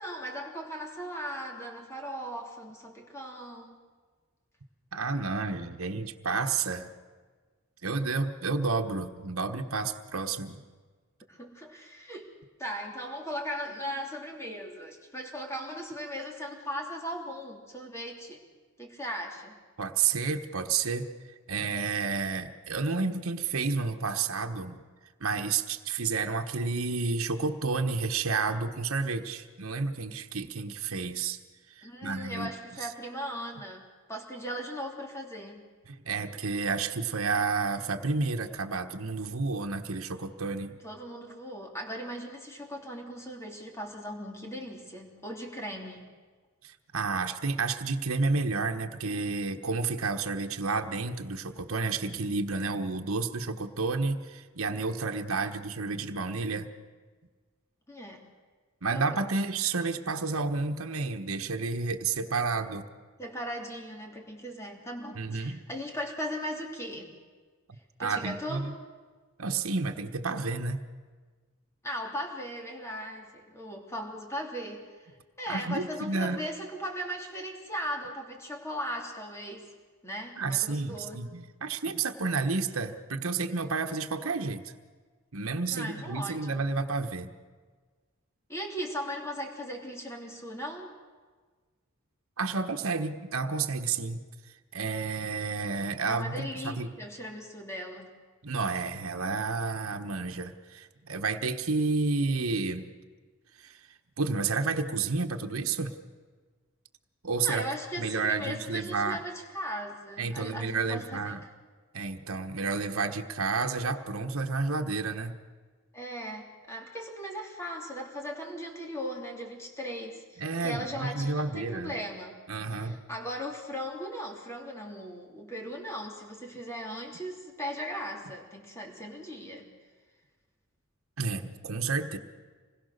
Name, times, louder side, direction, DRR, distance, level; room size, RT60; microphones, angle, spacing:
voice 1, 0.0-3.8 11.3-12.3 12.6-18.4 18.8-19.6 31.8-33.8 34.1-35.6 40.8-46.1 57.9-58.3 58.9-59.2 63.2-67.1 68.0-68.7 71.8-79.7 80.0-81.3 85.7-86.6 88.5-90.9 96.1-98.1 107.4-111.5 115.9-122.4 122.7-129.7, equal, 15° left, 1 dB, 3.2 m, -38 dB
voice 2, 4.9-6.9 7.8-10.6 19.8-21.1 21.5-24.8 25.2-31.4 31.7-32.5 32.8-32.9 35.9-40.8 46.6-56.7 58.8-62.8 65.1-65.6 68.0-68.7 69.4-70.8 75.5-76.4 80.4-84.7 85.3-87.3 92.4-94.2 94.7-96.9 98.4-102.9 103.6-103.8 104.2-105.9 107.2-107.7 108.0-109.2 110.2-111.4 111.9-115.4 120.4-121.9 122.5-123.0 131.2-132.2, right 4 dB, 75° right, 5 dB, 1.3 m, -30 dB
26.5 x 21.0 x 6.7 m, 1.5 s
head